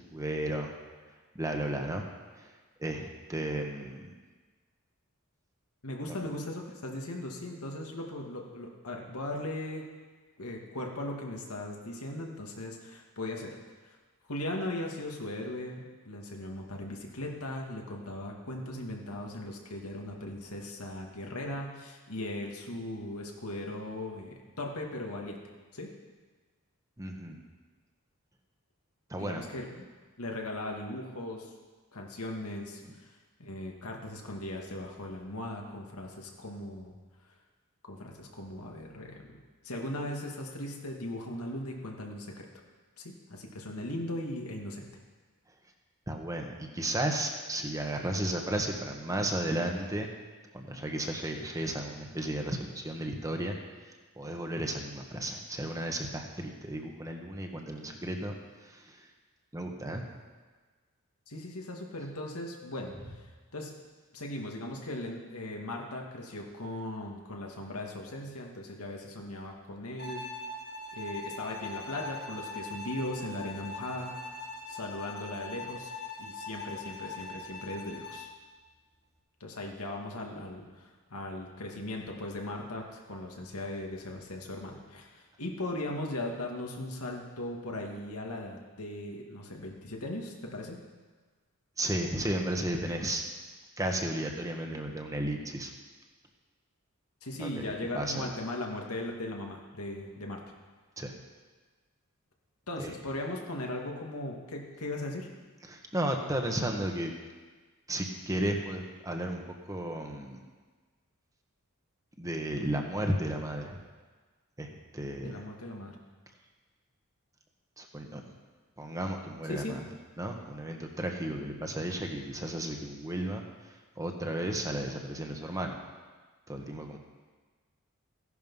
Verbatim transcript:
juguero, bla, bla, bla, ¿no? Este, mm, Me gusta, me gusta eso que estás diciendo, sí, entonces lo, po- lo- lo- a ver, voy a darle eh, cuerpo a lo que me estás diciendo, entonces voy a hacer. Julián había sido su héroe, le enseñó a montar en bicicleta, le contaba cuentos inventados en los que ella era una princesa guerrera y él su escudero eh, torpe pero valiente, ¿sí? ujú. Está Digamos bueno. que le regalaba dibujos, canciones, eh, cartas escondidas debajo de la almohada con frases como, con frases como, a ver, eh, si alguna vez estás triste, dibuja una luna y cuéntale un secreto, ¿sí? Así que suene lindo y, e inocente. Está bueno. Y quizás si agarrás esa frase para más adelante, cuando ya quizás llegue- llegues a una especie de resolución de la historia, podés volver a esa misma frase. Si alguna vez estás triste, dibuja una luna y cuéntale un secreto. Me gusta, ¿eh? Sí, sí, sí, está súper. Entonces, bueno, entonces seguimos. Digamos que el- eh, Marta creció con, con la sombra de su ausencia, entonces ella a veces soñaba con él, eh, estaba aquí en la playa con los pies hundidos en la arena mojada, saludándola de lejos y siempre, siempre, siempre, siempre desde lejos. Entonces ahí ya vamos al, al- al crecimiento pues de Marta pues, con la ausencia de, de Sebastián, su hermano. Y podríamos ya darnos un salto por ahí a la edad de, no sé, veintisiete años, ¿te parece? Sí, sí, me parece que tenés casi obligatoriamente que meter una elipsis. Sí, Ok, sí, ya y llegar como pasa. al tema de la muerte de la, de la mamá de, de Marta. Sí. Entonces, Eh, podríamos poner algo como, ¿qué, qué ibas a decir? no, estaba pensando que si querés podés hablar un poco mm, de la muerte de la madre. De la Este, muerte de la madre. suponiendo- pongamos que muere Sí, la sí, madre, ¿no? Un evento trágico que le pasa a ella que quizás hace que vuelva otra vez a la desaparición de su hermano. Todo el tiempo como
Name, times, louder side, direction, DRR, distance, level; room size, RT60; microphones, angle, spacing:
voice 1, 0.1-0.7 1.3-2.0 2.3-2.5 2.8-4.1 6.1-6.2 27.0-27.4 29.1-29.4 46.1-50.1 50.5-53.6 53.8-58.3 58.6-59.1 59.5-60.0 91.8-93.2 93.8-95.7 97.4-98.3 101.0-101.2 102.8-102.9 105.7-107.1 107.9-110.4 112.2-113.8 114.6-115.4 117.8-118.3 118.8-119.9 120.2-125.8 126.5-127.0, right 1 dB, 15° right, 2 dB, 1.3 m, -34 dB
voice 2, 5.8-9.9 10.4-13.6 14.3-25.4 25.7-25.9 29.2-29.9 30.2-31.5 31.9-32.8 33.4-37.0 37.8-39.4 39.6-42.5 43.0-44.9 61.3-62.9 63.5-63.7 64.1-70.2 70.9-74.1 74.7-75.9 76.2-78.3 79.4-90.8 97.2-100.4 102.7-105.3 115.2-116.0 119.5-119.8, left 1 dB, 80° left, 0 dB, 2.1 m, -38 dB
Bowed string instrument, 70.0-78.4, left 3 dB, 45° left, 2.7 m, -42 dB
15.5 x 11.0 x 5.6 m, 1.4 s
head